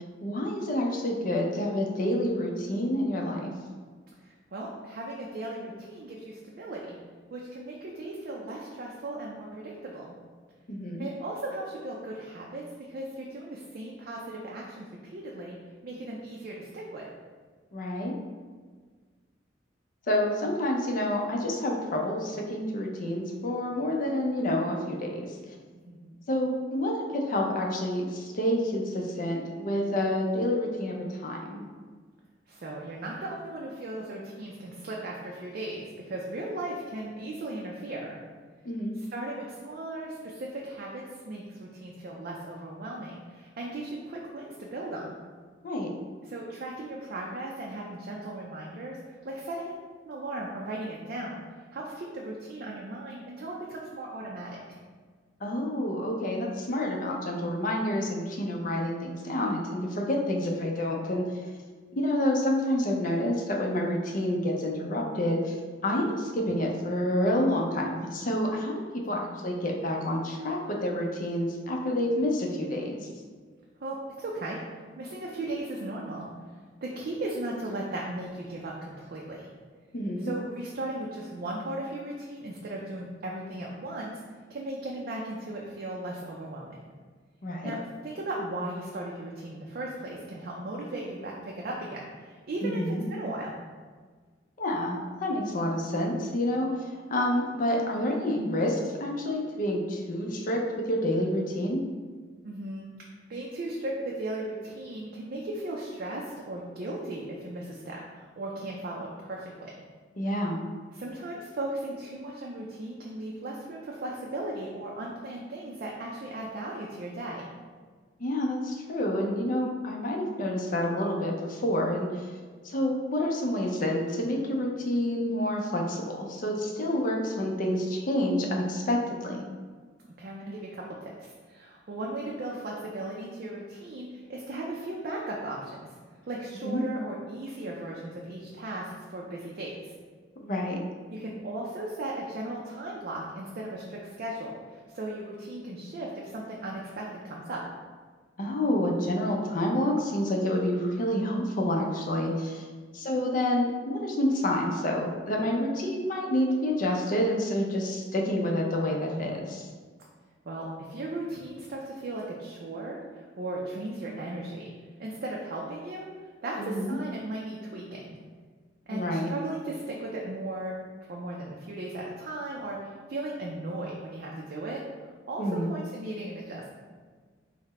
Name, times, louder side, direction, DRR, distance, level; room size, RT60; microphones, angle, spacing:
voice 1, 0.2-3.5 10.7-11.1 17.7-18.1 20.1-25.4 26.3-31.6 38.6-38.9 45.6-45.9 55.4-61.2 61.9-65.6 65.8-73.1 79.9-80.3 87.4-87.7 92.6-93.0 94.6-96.7 97.1-101.8 110.2-110.6 118.2-122.2 122.6-129.4 136.6-136.8 140.4-140.8 148.4-152.6 152.9-159.7 166.6-167.0 168.9-169.3 175.4-175.7, left 1 dB, 50° left, 0 dB, 0.6 m, -28 dB
voice 2, 4.2-7.0 7.3-10.1 11.0-12.6 12.9-15.6 15.8-17.1 25.8-26.2 32.5-38.2 38.9-45.2 46.3-49.7 50.0-54.6 69.1-69.3 73.8-74.6 75.0-76.3 76.8-79.4 80.2-84.2 84.5-86.8 87.6-87.8 88.0-92.8 93.1-93.6 102.4-102.9 103.3-109.7 110.9-117.4 130.2-135.9 136.2-139.9 141.1-147.6 160.5-164.7 165.0-168.2 168.9-170.8 171.1-174.8 175.3-176.7, right 1 dB, 55° right, -3 dB, 0.4 m, -37 dB
4.0 x 2.1 x 4.1 m, 1.5 s
head